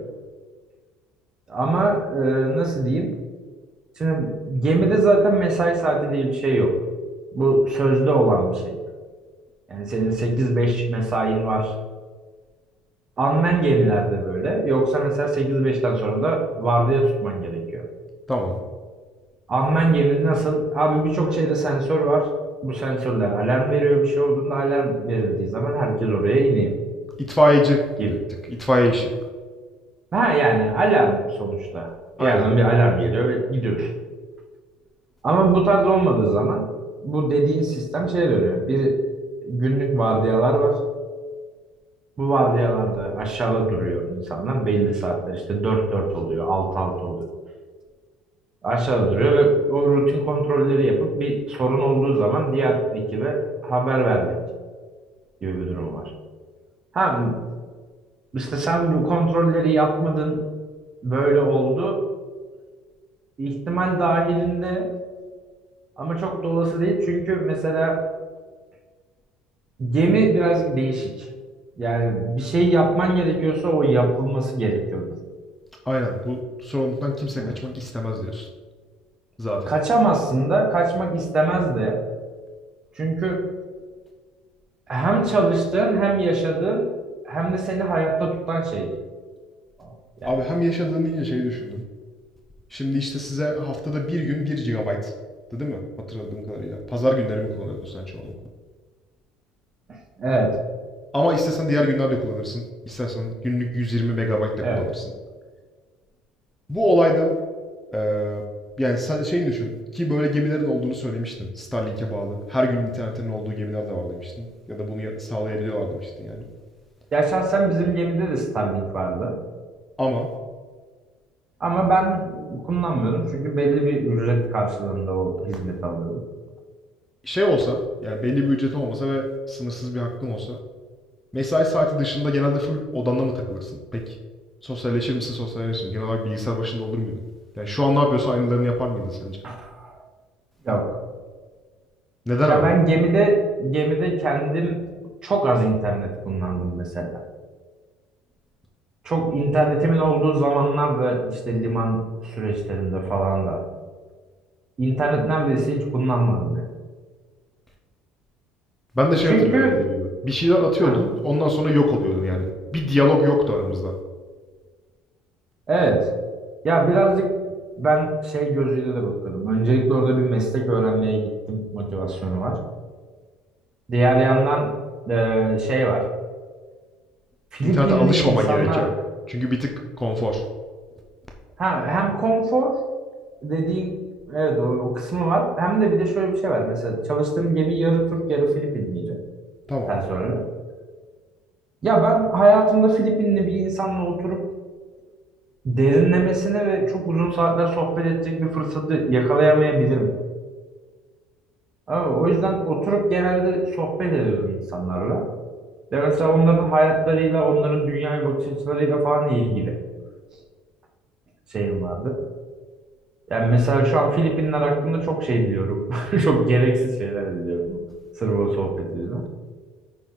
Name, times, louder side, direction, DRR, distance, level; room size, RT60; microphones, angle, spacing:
voice 1, 1.5-3.1 4.0-6.8 7.3-8.8 9.7-11.7 13.2-17.8 19.5-22.3 22.6-26.7 28.0-28.1 30.1-31.9 32.2-33.9 35.2-36.7 37.0-39.1 39.4-40.8 42.2-47.3 48.6-54.4 55.4-56.1 56.9-57.5 58.3-60.4 61.0-62.0 63.4-64.9 66.0-68.0 69.8-71.3 71.8-75.1 77.4-77.5 79.7-82.0 83.0-83.5 84.9-86.9 87.2-88.9 89.8-89.9 100.2-100.6 104.6-104.8 117.1-119.3 121.6-126.2 139.4-140.0 140.6-141.0 142.5-144.8 145.2-147.2 149.0-153.6 154.8-156.6 159.3-159.9 160.8-161.0 165.7-166.1 166.6-167.3 167.8-172.6 173.9-174.7 175.1-176.1 177.5-178.9 181.6-182.8 183.4-184.0 184.3-189.2 189.9-190.5 191.8-194.4 195.6-200.1 201.9-205.2 205.9-209.7 211.5-212.2 213.3-217.8 218.2-219.3, right 2 dB, 30° right, 2 dB, 1.4 m, -21 dB
voice 2, 18.3-18.6 27.2-27.8 28.1-28.2 28.5-29.1 32.2-32.5 75.8-78.5 79.4-79.7 90.2-91.8 92.7-95.1 95.5-95.8 96.1-98.3 101.1-105.0 106.7-107.4 107.9-108.4 108.8-116.5 120.0-120.3 127.2-130.6 131.3-134.1 134.6-137.2 137.6-139.4 142.3-142.8 158.9-163.9 177.6-178.9 179.3-179.7 180.0-180.4 189.7-190.0, left 1 dB, 5° left, 1 dB, 1.0 m, -23 dB
9.4 x 4.3 x 4.1 m, 1.5 s
cardioid pair, 115°, 2 cm